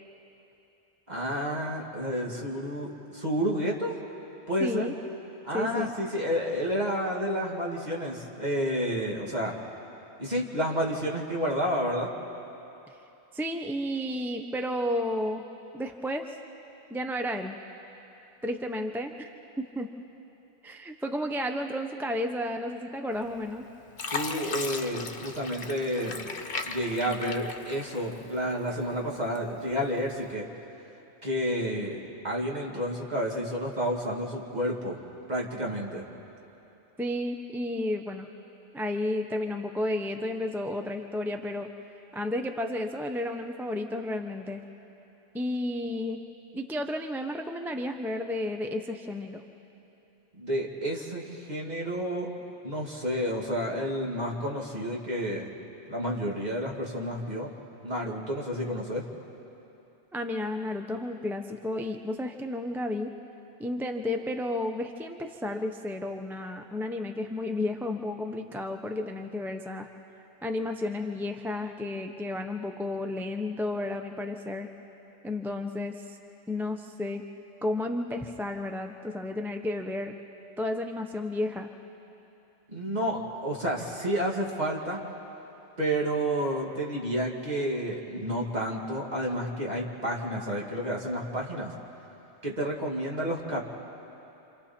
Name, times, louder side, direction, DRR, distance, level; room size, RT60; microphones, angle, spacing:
voice 1, 1.1-4.0 4.5-4.9 5.4-9.6 10.2-12.1 24.1-26.3 26.6-30.5 31.2-32.0 32.2-35.0 35.3-36.0 50.3-52.3 52.6-55.5 55.9-57.5 57.8-59.0 82.7-85.0 85.8-91.7 92.4-93.6, equal, 40° right, -2 dB, 2.4 m, -30 dB
voice 2, 4.6-4.9 5.5-5.9 12.9-13.0 13.3-15.5 15.7-16.4 16.9-17.6 18.4-19.9 20.6-23.7 37.0-38.3 38.7-41.7 42.1-44.6 45.3-46.3 46.5-49.4 60.1-63.1 63.6-69.9 70.4-74.7 75.2-76.2 76.5-77.2 77.6-80.2 80.6-81.7, left 1 dB, ahead, 4 dB, 0.6 m, -32 dB
Fill (with liquid), 23.2-23.6 24.0-28.4 28.8-29.6 30.2-30.3, left 4 dB, 55° left, 1.2 m, -37 dB
28.0 x 26.5 x 4.4 m, 3.0 s
omnidirectional pair, 1.1 m